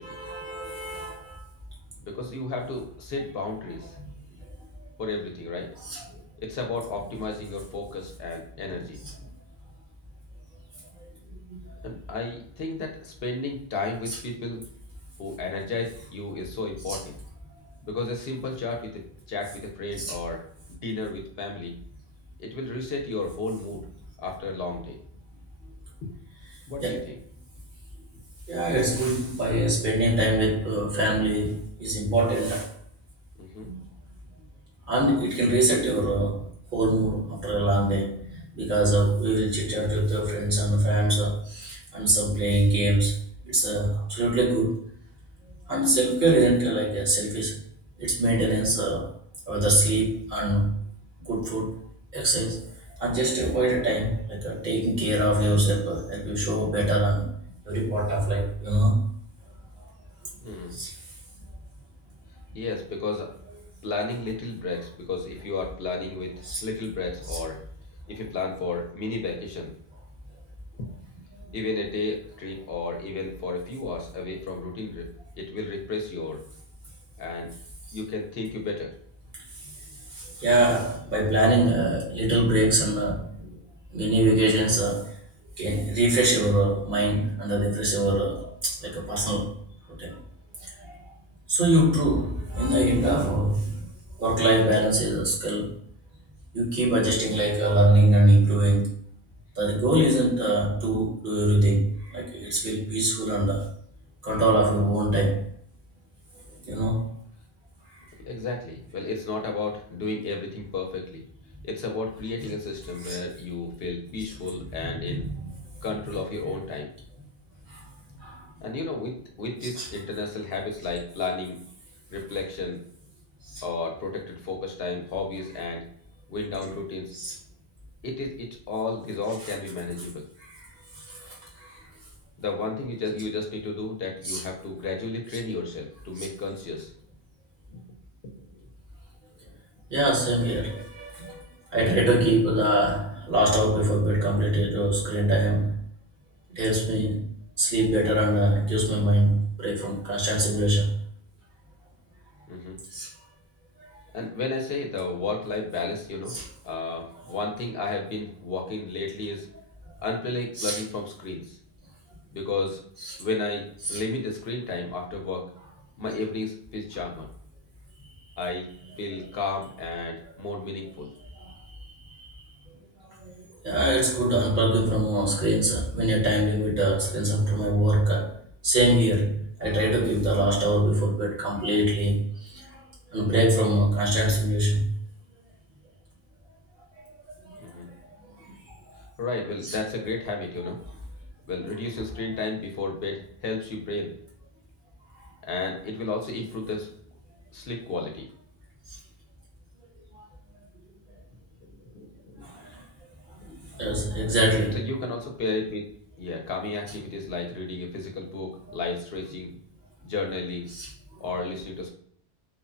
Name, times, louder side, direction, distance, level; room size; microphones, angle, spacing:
voice 1, 0.0-1.4 3.9-4.1 5.8-6.0 11.5-11.6 14.1-14.2 16.9-17.0 20.0-20.1 26.8-27.0 28.5-32.7 33.6-33.8 34.9-36.4 36.7-38.2 38.5-43.2 43.4-44.8 45.7-47.5 48.0-49.1 49.5-50.7 51.2-51.7 52.1-52.7 53.0-57.3 57.7-59.0 60.7-60.9 66.4-66.6 67.3-67.4 80.1-83.3 83.9-85.1 85.6-89.5 89.9-90.2 90.6-90.7 91.5-93.8 94.2-95.8 96.5-98.9 99.6-103.7 104.2-105.4 106.7-107.1 112.4-112.5 113.0-113.2 114.8-115.4 117.7-117.9 118.2-118.4 119.8-119.9 123.5-123.6 127.1-127.3 129.4-129.5 131.1-131.7 134.2-134.4 139.9-141.4 141.7-145.7 146.6-147.2 147.6-150.9 152.9-153.1 156.3-156.4 160.6-160.8 163.0-163.1 163.9-164.0 171.4-171.5 173.2-173.3 173.6-178.3 178.6-182.8 183.1-184.8 187.5-187.6 188.4-188.5 189.6-189.8 202.4-202.8 203.4-204.8 210.7-210.9, right 1 dB, 50° right, 1.2 m, -24 dB
voice 2, 2.1-4.0 5.0-5.7 6.4-9.3 11.8-14.6 15.2-17.2 17.9-19.0 19.3-21.8 22.4-23.8 24.2-25.0 26.0-26.2 26.7-27.2 33.4-33.7 60.4-60.8 62.5-63.3 63.8-67.6 68.1-69.7 70.8-70.9 71.5-75.1 75.4-76.4 77.2-77.5 77.9-79.0 83.5-83.6 97.2-97.5 108.2-111.2 111.6-115.3 115.8-116.9 118.6-121.6 122.1-122.8 123.6-125.9 126.3-127.1 128.0-130.2 132.4-136.9 137.7-137.8 138.2-138.7 139.4-139.5 152.5-152.8 154.1-156.4 156.6-159.5 160.0-161.6 162.3-162.8 163.2-165.5 166.0-167.3 168.4-168.7 169.0-171.1 178.1-178.3 187.6-187.9 189.2-190.8 191.5-194.2 195.5-196.9 197.5-198.3 201.6-202.5 203.4-203.5 204.7-205.8 206.2-209.5 210.0-210.7 211.2-211.9, left 3 dB, 70° left, 0.8 m, -32 dB
3.1 x 2.0 x 2.5 m
omnidirectional pair, 1.1 m